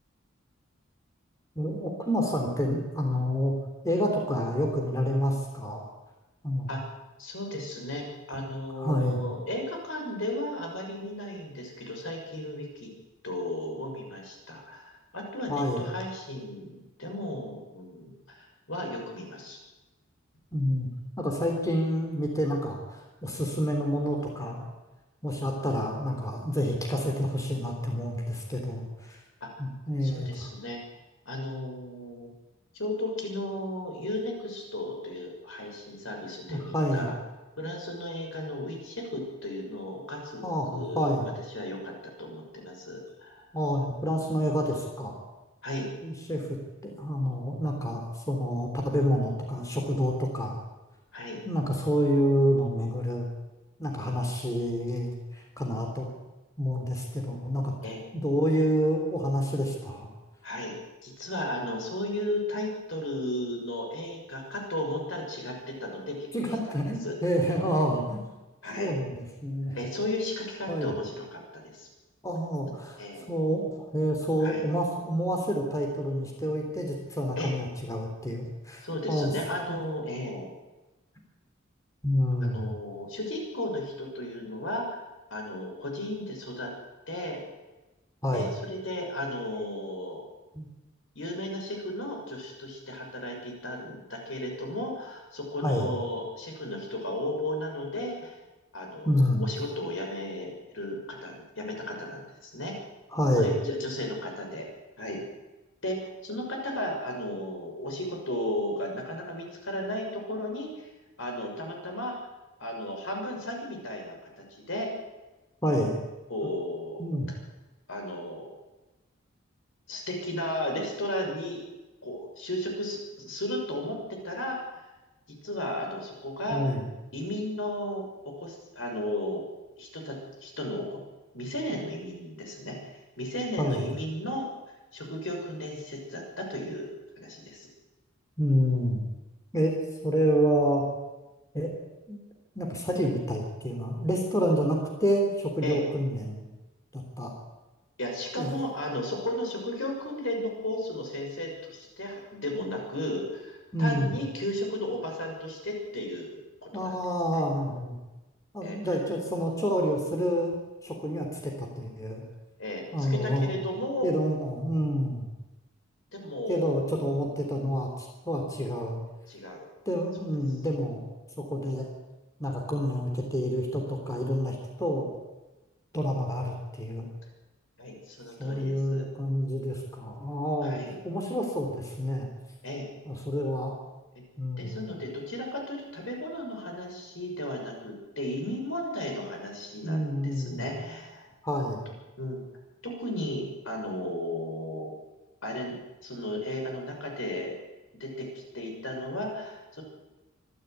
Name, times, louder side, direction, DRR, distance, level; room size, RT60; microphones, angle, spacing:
voice 1, 1.6-3.5 3.8-5.9 6.4-6.7 8.8-9.2 15.5-15.9 20.5-20.9 21.2-24.6 25.2-29.2 29.6-30.5 36.5-37.1 40.4-41.3 43.5-45.2 46.0-46.6 46.8-50.6 51.5-53.3 53.8-56.1 56.6-57.8 58.1-60.1 66.3-68.3 68.8-69.8 70.7-70.9 72.2-73.0 73.3-79.3 79.7-79.8 82.0-82.6 88.2-88.5 90.5-90.7 95.6-95.9 99.1-99.5 103.1-103.5 115.6-116.0 117.0-117.3 126.5-126.8 133.6-133.9 138.4-139.1 139.5-139.7 140.0-140.8 141.5-141.7 142.1-142.2 142.6-146.4 146.9-147.3 148.4-148.5 153.7-154.1 156.7-158.0 158.5-160.5 160.8-162.2 162.9-163.5 164.0-165.3 166.5-167.9 168.3-169.0 169.9-171.1 171.4-171.9 172.4-175.1 175.9-177.1 178.4-180.8 181.0-182.3 183.1-183.7 184.4-184.9 189.8-190.7 191.4-191.8, equal, 15° left, 2 dB, 3.6 m, -28 dB
voice 2, 7.2-12.9 13.2-19.6 29.4-29.5 30.0-30.8 31.2-32.3 32.7-37.1 37.6-41.1 41.5-41.9 42.2-43.4 45.6-45.9 51.1-51.4 57.8-58.0 60.4-66.2 66.7-66.8 67.0-67.1 68.6-68.9 69.7-71.9 73.0-73.2 74.4-74.6 77.4-77.5 78.8-80.5 82.4-85.0 85.3-86.7 87.1-87.4 88.3-88.5 88.8-90.2 91.1-98.3 98.7-102.7 103.4-104.7 105.0-105.2 105.8-110.9 111.2-112.1 112.6-114.9 116.3-117.0 117.9-118.5 119.9-121.6 122.0-124.8 125.4-126.7 127.1-129.4 129.8-131.0 131.3-132.8 133.2-134.5 134.9-137.7 145.6-145.8 148.0-157.0 157.3-157.4 158.6-158.8 162.6-164.1 166.1-166.8 169.3-169.7 177.8-179.1 180.6-181.0 182.6-182.9 184.6-191.3 192.2-192.4 192.8-194.9 195.4-195.8 196.0-197.5 198.0-198.3 198.5-199.8, left 1 dB, 75° left, 1 dB, 6.6 m, -34 dB
25.5 x 12.5 x 9.6 m, 1.1 s
head